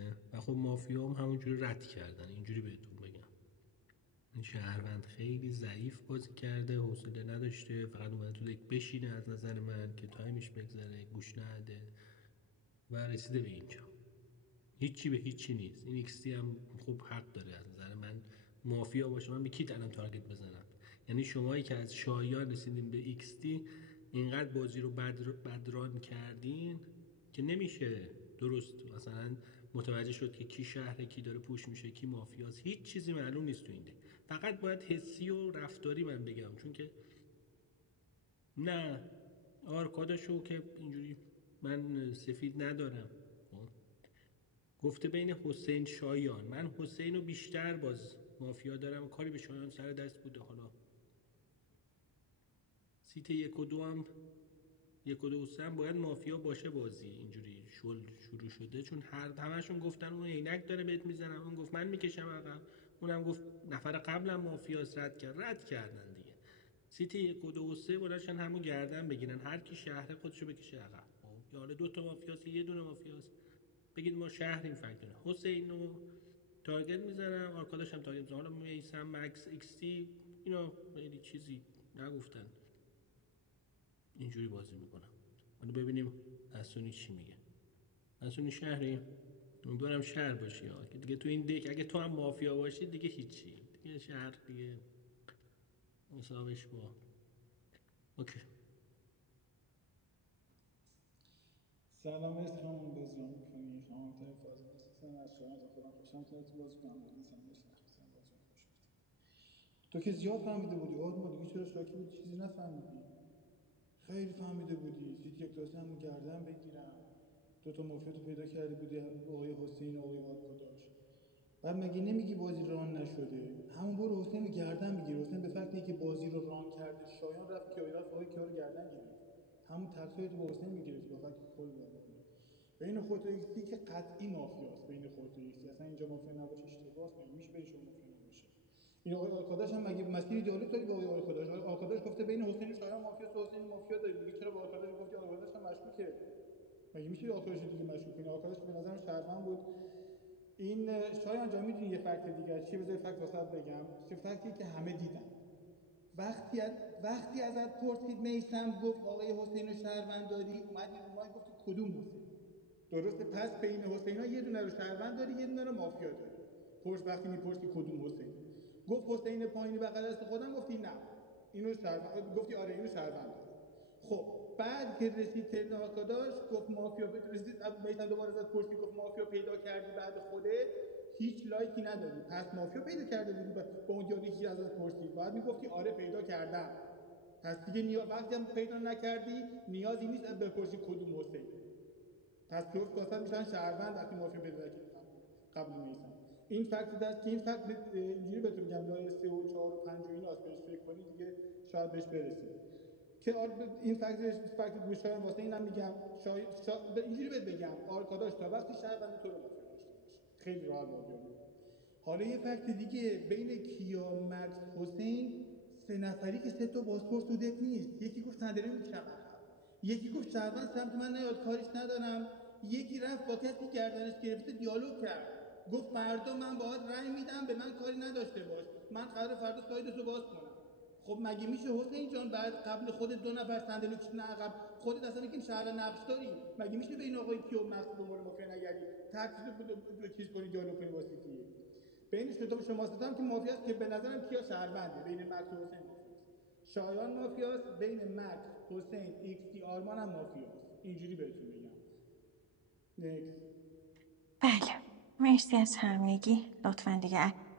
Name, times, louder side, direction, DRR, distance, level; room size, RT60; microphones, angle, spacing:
voice 1, 0.0-3.3 4.3-12.2 12.9-13.9 14.8-26.8 27.3-28.1 28.4-36.9 38.6-39.0 39.6-41.2 41.6-43.1 43.5-43.7 44.8-50.7 53.1-54.1 55.0-66.6 66.9-73.3 74.0-76.0 76.6-80.1 80.4-81.6 81.9-82.5 84.1-85.1 85.6-86.1 86.5-87.4 88.2-89.0 89.6-94.8 96.1-96.9 98.2-98.5, left 6 dB, 50° left, 14 dB, 0.9 m, -41 dB
voice 2, 102.0-107.6 108.0-108.2 109.3-109.6 109.9-113.0 114.0-117.0 117.6-120.9 121.6-129.1 129.7-132.1 132.8-138.4 138.8-146.2 146.9-149.6 150.6-155.3 156.1-162.0 162.9-166.4 166.8-168.4 168.9-171.0 171.5-173.4 174.0-174.3 174.6-180.7 181.2-186.8 187.4-191.5 192.5-195.3 195.5-196.1 196.5-201.3 201.7-202.5 203.2-209.8 210.1-211.3 212.0-215.4 215.9-219.4 219.8-222.3 222.6-225.3 225.7-230.5 231.0-238.8 239.1-241.5 242.1-245.9 246.6-248.4 248.7-250.6 250.8-251.8 253.0-253.3, right 1 dB, 20° right, 4 dB, 2.6 m, -41 dB
voice 3, 254.4-254.8 255.2-257.3, right 8 dB, 50° right, 19 dB, 0.7 m, -30 dB
29.0 x 28.0 x 6.4 m, 2.3 s
wide cardioid pair, 110°, 47 cm